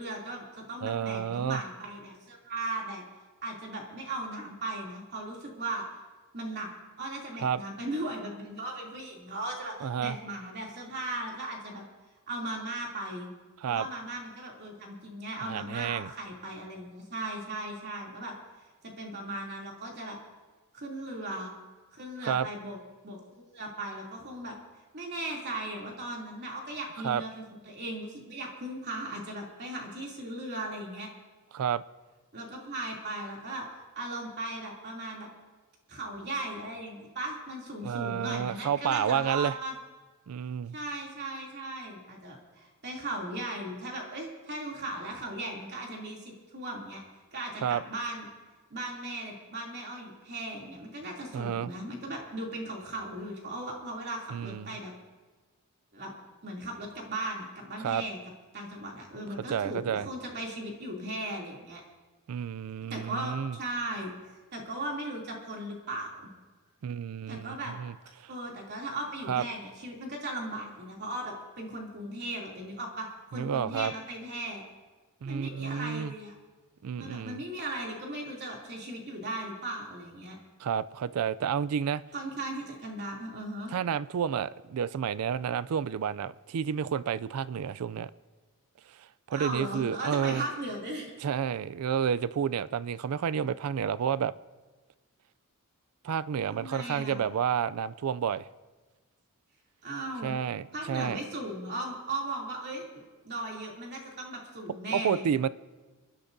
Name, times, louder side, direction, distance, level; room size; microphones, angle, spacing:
voice 1, 0.0-3.0 3.4-5.8 6.3-6.7 7.0-11.8 12.3-13.3 13.7-18.3 18.8-20.2 20.7-21.5 21.9-22.8 23.0-24.5 24.9-31.1 32.3-35.3 35.9-39.7 40.7-47.0 47.3-48.3 48.7-54.9 55.9-56.1 56.4-58.2 58.5-61.8 62.9-64.1 64.5-66.3 67.3-67.7 68.3-73.1 73.3-74.6 75.2-76.3 77.0-80.4 82.1-83.7 89.3-91.1 96.5-97.3 99.8-100.4 100.7-102.9 103.2-105.2, right 1 dB, 50° right, 2.9 m, -37 dB
voice 2, 0.8-1.6 7.4-7.6 9.8-10.2 13.6-13.9 15.4-16.1 22.2-22.5 27.0-27.2 31.5-31.8 37.8-39.5 40.3-40.8 47.6-47.8 51.3-51.7 54.3-54.7 57.8-58.0 59.4-60.1 62.3-63.6 66.8-67.9 68.2-68.3 69.3-69.4 73.3-73.9 75.2-76.1 76.8-77.4 80.6-82.0 83.7-88.1 89.0-90.4 91.2-94.3 96.0-98.5 100.2-101.2 104.9-105.5, right 8 dB, 70° right, 0.4 m, -30 dB
29.0 x 12.0 x 2.7 m
head